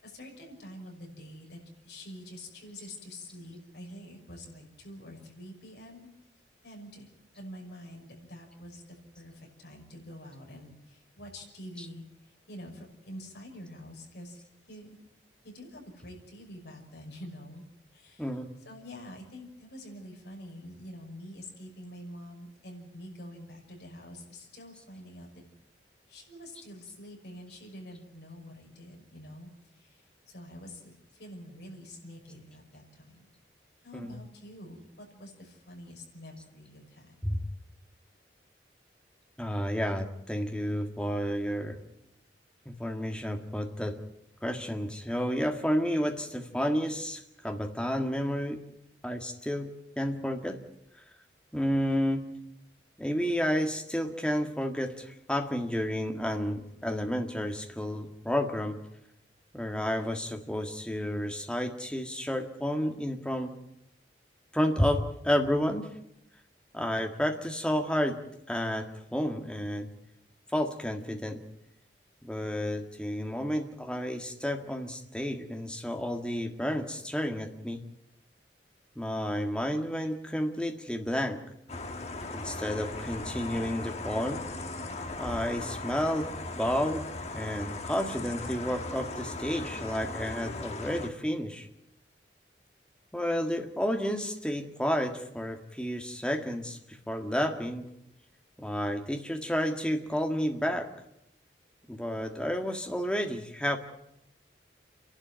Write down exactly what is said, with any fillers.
a certain time of the day that she just chooses to sleep. I think it was like two or three p m. And in my mind, that was the perfect time to go out and watch T V, you know, from inside your house because you you do have a great T V back then, you know. Mhm. So yeah, I think that was really funny. You know, me escaping my mom and me going back to the house, still finding out that she was still sleeping and she didn't know what I did, you know. So I was feeling really sneaky at that time. How Mhm. about you? What was the funniest memory you've had? Uh, yeah, thank you for your information about that question. So, yeah, for me, what's the funniest Kabataan memory I still can't forget? Mm, maybe I still can't forget happened during an elementary school program where I was supposed to recite two short poems in front, front of everyone. I practiced so hard at home and felt confident, but the moment I stepped on stage and saw all the parents staring at me, my mind went completely blank. Instead of continuing the poem, I smiled, bowed, and confidently walked off the stage like I had already finished. While the audience stayed quiet for a few seconds before laughing, my teacher tried to call me back, but I was already half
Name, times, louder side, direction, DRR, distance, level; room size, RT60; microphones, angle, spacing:
voice 1, 0.0-6.1 6.6-7.1 7.3-15.0 15.4-17.6 17.9-18.3 18.7-25.3 26.1-33.2 33.8-37.1, left 1 dB, 65° left, 1 dB, 6.0 m, -47 dB
voice 2, 39.4-41.8 42.7-44.0 44.4-48.6 49.0-49.7 50.0-50.6 51.5-52.3 53.0-58.8 59.5-63.6 64.5-65.9 66.7-68.2 68.5-69.9 70.5-71.4 72.2-77.8 79.0-81.4 82.3-84.5 85.1-91.7 93.1-97.9 98.6-100.9 101.9-103.8, equal, 5° left, 4 dB, 1.8 m, -31 dB
sound 1, 81.7-91.1, left 2 dB, 35° left, 1.4 m, -38 dB
29.5 x 12.0 x 9.3 m, 0.81 s
head